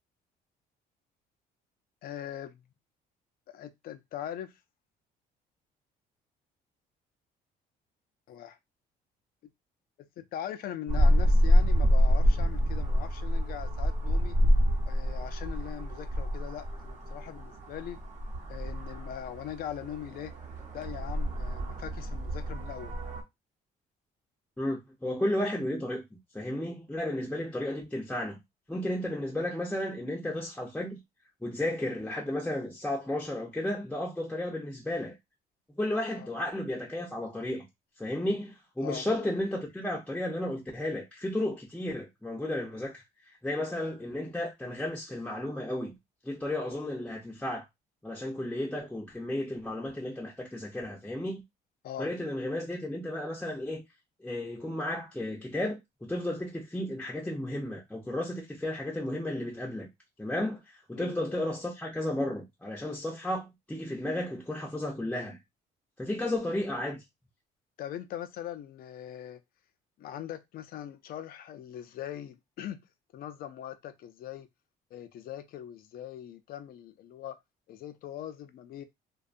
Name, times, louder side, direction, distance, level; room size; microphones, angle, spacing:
voice 1, 2.0-2.6 3.5-4.6 8.3-8.6 10.0-14.4 14.9-18.0 18.5-20.4 20.7-23.0 36.1-36.3 38.8-39.0 51.8-52.1 60.9-61.1 67.8-69.4 70.0-72.8 73.1-74.5 74.9-77.4 77.7-78.8, left 10 dB, 60° left, 0.5 m, -41 dB
sound 1, 10.9-23.2, equal, 45° right, 0.8 m, -27 dB
voice 2, 24.6-26.0 26.3-28.4 28.7-31.0 31.4-35.1 35.7-37.6 38.0-43.0 43.4-46.0 46.2-47.6 48.0-51.4 52.0-53.8 54.2-59.9 60.2-65.4 66.0-67.0, left 1 dB, 5° left, 0.6 m, -33 dB
2.6 x 2.2 x 2.4 m
cardioid pair, 110°, 17 cm